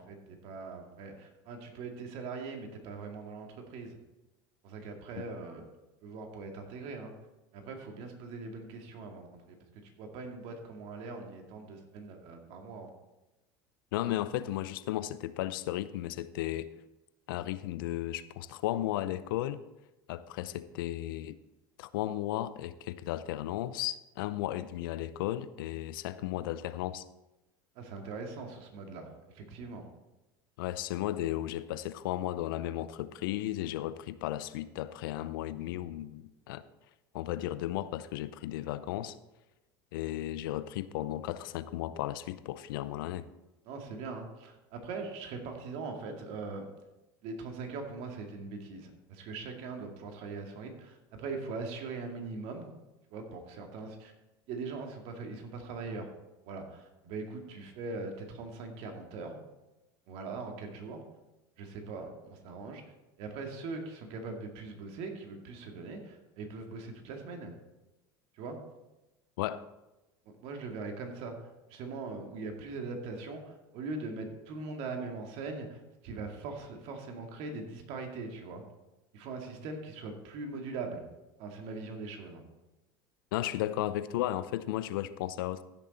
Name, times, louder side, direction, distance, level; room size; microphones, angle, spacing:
voice 1, 0.0-4.0 4.6-5.7 6.0-7.1 7.5-12.9 27.8-29.8 43.7-46.7 47.2-52.7 53.1-54.1 54.5-56.1 56.4-59.4 60.1-61.0 61.6-62.8 63.2-67.5 68.3-68.6 70.3-78.6 79.1-81.0 81.4-82.4, right 3 dB, 60° right, 2.2 m, -41 dB
voice 2, 13.9-16.7 17.3-19.6 20.1-21.4 21.8-27.0 30.6-36.6 37.1-39.2 39.9-43.3 69.4-69.6 83.3-85.6, left 13 dB, 75° left, 0.5 m, -34 dB
15.0 x 6.7 x 4.2 m
hypercardioid pair, 85°, 12 cm